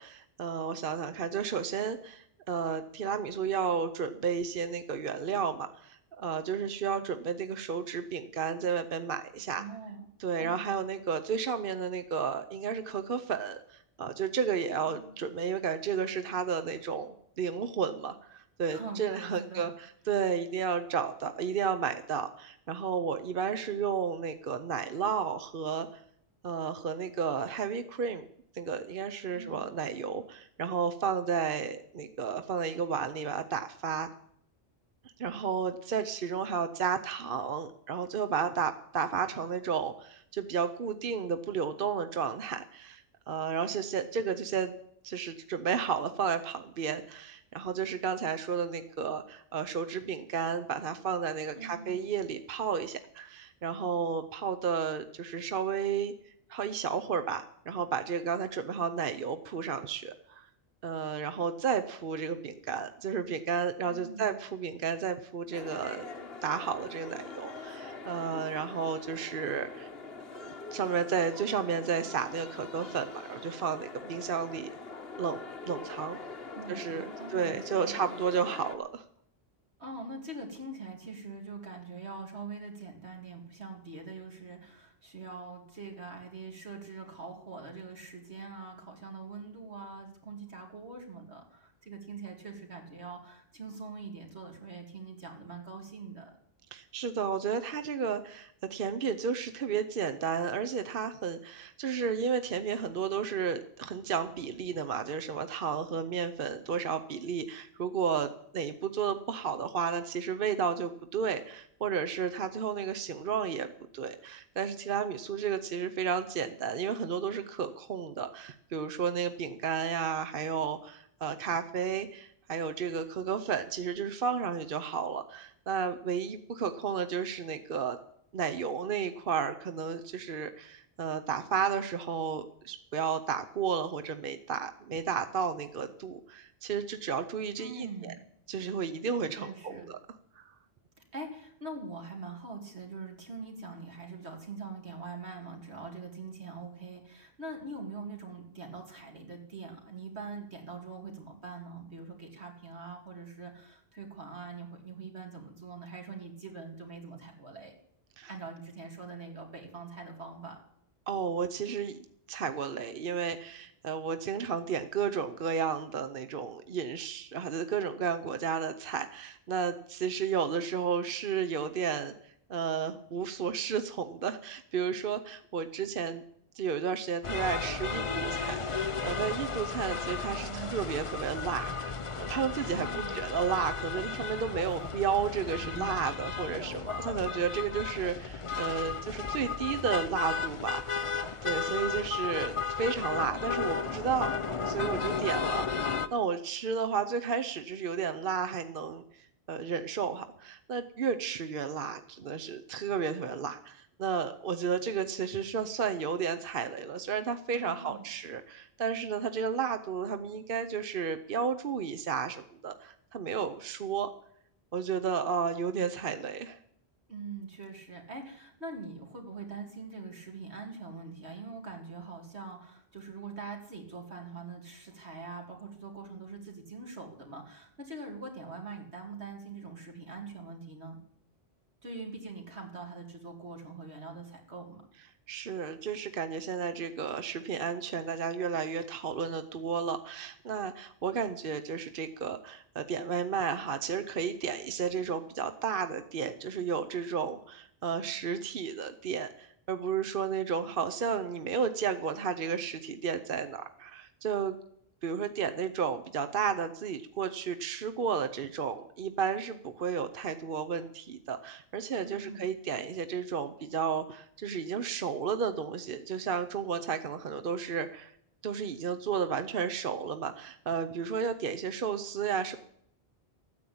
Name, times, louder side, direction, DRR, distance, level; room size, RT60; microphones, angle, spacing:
voice 1, 0.0-9.6 10.2-25.9 26.4-28.3 28.5-34.1 35.2-44.7 45.0-56.1 56.5-60.5 60.8-66.1 66.4-69.9 70.3-74.7 75.2-76.2 76.7-79.0 96.7-113.7 113.9-128.0 128.3-138.1 138.5-140.0 140.4-140.5 158.2-158.3 161.1-162.0 162.3-176.2 176.5-191.1 191.4-214.1 214.7-216.6 235.3-254.6 255.0-268.1 268.4-272.6, right 7 dB, 60° right, 9 dB, 0.9 m, -32 dB
voice 2, 9.6-10.1 10.4-10.7 14.8-15.2 18.7-19.7 29.3-29.7 51.5-52.0 63.8-64.4 76.6-78.0 79.8-96.3 137.6-138.2 139.3-139.8 141.1-157.8 158.3-160.6 180.5-180.9 182.7-183.2 184.6-184.9 207.5-208.1 217.1-231.0 231.8-234.8 262.0-262.5, right 4 dB, 85° right, 2 dB, 3.1 m, -43 dB
sound 1, 65.5-78.8, left 4 dB, 65° left, 1.6 m, -44 dB
sound 2, 177.2-196.1, left 6 dB, 35° left, 0.6 m, -34 dB
14.0 x 9.6 x 8.6 m, 0.70 s
omnidirectional pair, 1.1 m